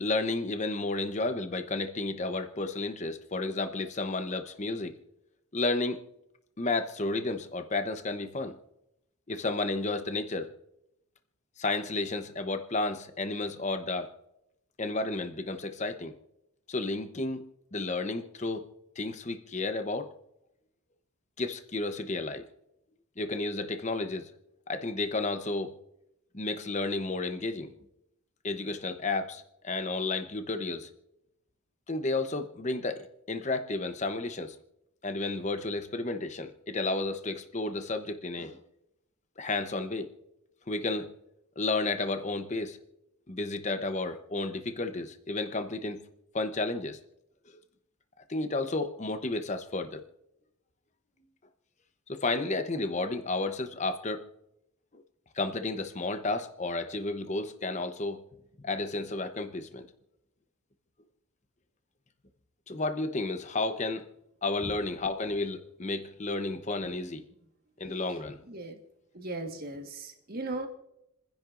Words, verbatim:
learning even more enjoyable by connecting it our personal interest. For example, if someone loves music, learning maths through rhythms or patterns can be fun. If someone enjoys the nature, science lessons about plants, animals, or the environment becomes exciting. So linking the learning through things we care about keeps curiosity alive. You can use the technologies. I think they can also makes learning more engaging. Educational apps and online tutorials. I think they also bring the interactive and simulations and even virtual experimentation. It allows us to explore the subject in a hands-on way. We can learn at our own pace, visit at our own difficulties, even complete in fun challenges. I think it also motivates us further. So finally, I think rewarding ourselves after completing the small task or achievable goals can also add a sense of accomplishment. So what do you think means how can our learning, how can we l- make learning fun and easy in the long run? Yeah. Yes, yes. You know,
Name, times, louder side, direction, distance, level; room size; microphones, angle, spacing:
voice 1, 0.0-4.9 5.5-6.0 6.6-8.5 9.3-10.5 11.6-14.1 14.8-16.1 16.7-18.6 19.0-20.1 21.4-22.5 23.2-24.3 24.7-25.7 26.3-27.7 28.4-30.9 31.9-34.6 35.0-38.6 39.4-40.1 40.7-41.1 41.6-42.8 43.3-46.0 46.3-47.0 48.3-50.1 52.1-54.3 54.9-55.0 55.4-58.2 58.6-59.9 62.7-64.1 64.4-67.2 67.8-68.4, left 2 dB, 30° left, 0.9 m, -32 dB
voice 2, 68.5-68.8 69.1-70.7, right 2 dB, 40° right, 1.6 m, -37 dB
29.5 x 10.5 x 2.6 m
head